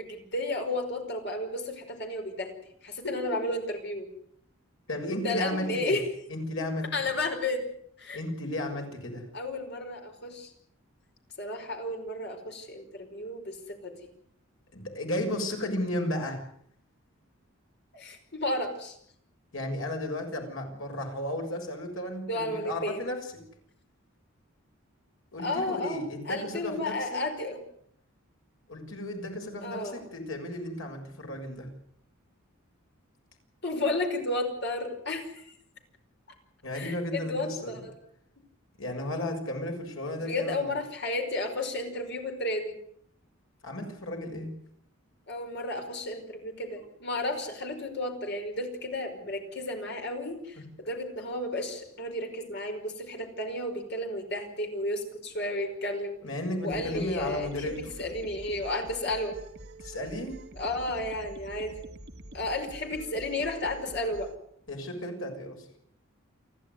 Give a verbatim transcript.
جديه، هو اتوتر وبقى بيبص في حته تانيه وبيتهته، حسيت ان انا بعمل له انترفيو. طب انت ده ليه لان عملت كده؟ ايه؟ انت ليه عملت انا بهبد. انت ليه عملت كده؟ اول مره اخش، بصراحه اول مره اخش انترفيو بالثقه دي. ده- جايبه الثقه دي منين بقى؟ ما اعرفش. يعني انا دلوقتي لما بره هو اول سؤال سالوه انت انت دول مين؟ اعرفي مرتين. نفسك. قلت له اه ايه؟ اه اداك قلت ثقه له في بقى نفسك؟ ادي. قلت له ايه اداك ثقه في نفسك اه ت- تعملي اللي انت عملتيه في الراجل ده؟ بقول لك اتوتر. غريبه جدا القصه دي. اتوتر. يعني ولا هتكملي في الشغل ده بجد اول مره فعلا؟ في حياتي اخش انترفيو بالطريقه دي. عملت في الراجل ايه؟ اول مره اخش انترفيو كده، ما اعرفش، خليته يتوتر يعني. فضلت كده مركزه معاه قوي لدرجه ان هو ما بقاش راضي يركز معايا، بيبص في حته تانية وبيتكلم ويتهته ويسكت شويه ويتكلم. مع انك وقال بتتكلمي لي على آه، تحبي مودريتور. تساليني ايه؟ وقعدت اساله. تساليه؟ اه يعني عادي. اه قال لي تحبي تساليني ايه؟ رحت قعدت اساله بقى. هي الشركه دي بتاعت ايه اصلا؟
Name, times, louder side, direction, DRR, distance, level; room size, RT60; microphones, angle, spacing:
voice 1, 0.0-2.5 2.8-4.1 5.1-6.1 6.9-7.7 8.0-8.2 9.3-10.5 11.4-14.1 17.9-19.0 22.3-23.0 25.4-26.0 26.3-27.6 29.6-30.0 33.6-35.4 36.7-37.9 40.2-42.8 45.3-56.2 56.6-59.3 60.5-61.8 62.3-64.3, left 2 dB, 50° left, 4 dB, 5.2 m, -33 dB
voice 2, 4.9-6.0 6.3-6.9 8.1-9.3 14.7-16.4 19.5-23.3 25.3-27.2 28.7-31.7 36.6-37.8 38.8-40.7 43.6-44.5 50.6-50.7 56.2-57.8 59.8-60.4 64.7-65.7, left 1 dB, 70° left, 3 dB, 6.7 m, -34 dB
sound 1, 56.7-64.4, right 1 dB, 50° right, 2.3 m, -46 dB
29.5 x 12.0 x 9.7 m, 0.68 s
head